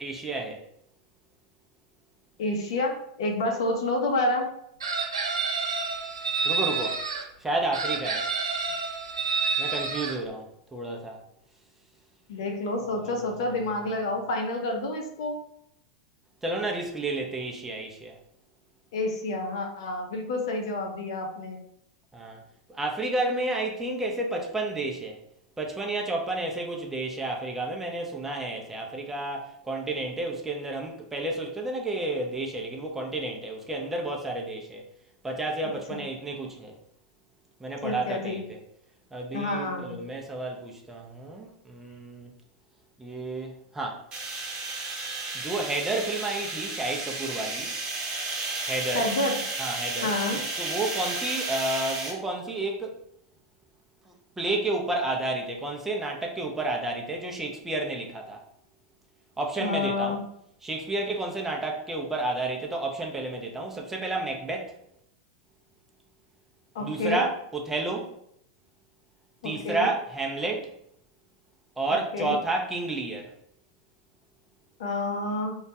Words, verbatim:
Asia है। Asia, एक बार सोच लो दोबारा। रुको रुको, शायद अफ्रीका है, मैं कंफ्यूज हो रहा हूँ थोड़ा सा। देख लो, सोचो सोचो, दिमाग लगाओ, फाइनल कर दो इसको। चलो ना, रिस्क ले लेते हैं, एशिया एशिया एशिया। हाँ हाँ, बिल्कुल सही जवाब दिया आपने। हाँ, अफ्रीका में आई थिंक ऐसे पचपन देश है, पचपन या चौपन ऐसे कुछ देश है अफ्रीका में, मैंने सुना है ऐसे। अफ्रीका कॉन्टिनेंट है, उसके अंदर हम पहले सोचते थे ना कि देश है, लेकिन वो कॉन्टिनेंट है, उसके अंदर बहुत सारे देश है, पचास या पचपन है, इतने कुछ है, मैंने पढ़ा था कहीं पे। अभी हाँ। मैं सवाल पूछता हूँ, ये हाँ, जो हैदर फिल्म आई थी शाहिद कपूर वाली, हैदर, हाँ हैदर, हाँ। तो वो कौन सी वो कौन सी एक प्ले के ऊपर आधारित है, कौन से नाटक के ऊपर आधारित है जो शेक्सपियर ने लिखा था? ऑप्शन में देता हूँ, शेक्सपियर के कौन से नाटक के ऊपर आधारित है, तो ऑप्शन पहले मैं देता हूँ। सबसे पहला मैकबेथ, दूसरा ओथेलो, तीसरा हैमलेट, और चौथा किंग लियर।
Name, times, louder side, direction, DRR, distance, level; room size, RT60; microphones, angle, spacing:
voice 1, 0.0-0.6 6.4-7.0 7.4-8.3 9.6-11.2 13.0-13.9 16.4-18.2 22.1-22.4 22.7-25.2 25.6-34.9 35.2-36.8 37.6-38.6 39.1-42.3 43.0-44.0 45.3-47.7 48.7-49.1 49.6-53.0 54.1-58.4 59.4-60.2 60.6-64.8 66.8-68.1 69.4-70.7 71.8-73.3, right 2 dB, 10° right, 0 dB, 0.5 m, -31 dB
voice 2, 2.4-4.5 12.3-15.4 18.9-21.6 35.6-36.0 37.8-38.5 39.3-40.0 48.9-49.4 50.0-50.4 59.6-60.2 66.7-67.2 69.4-69.9 72.1-72.4 74.8-75.6, left 2 dB, 65° left, 2 dB, 0.5 m, -29 dB
Chicken rooster, 4.8-7.2 7.7-10.2, right 4 dB, 85° right, 0.4 m, -29 dB
sound 1, 44.1-52.1, right 3 dB, 35° right, 0.8 m, -33 dB
2.2 x 2.1 x 2.7 m, 0.73 s
hypercardioid pair, 100°, 3 cm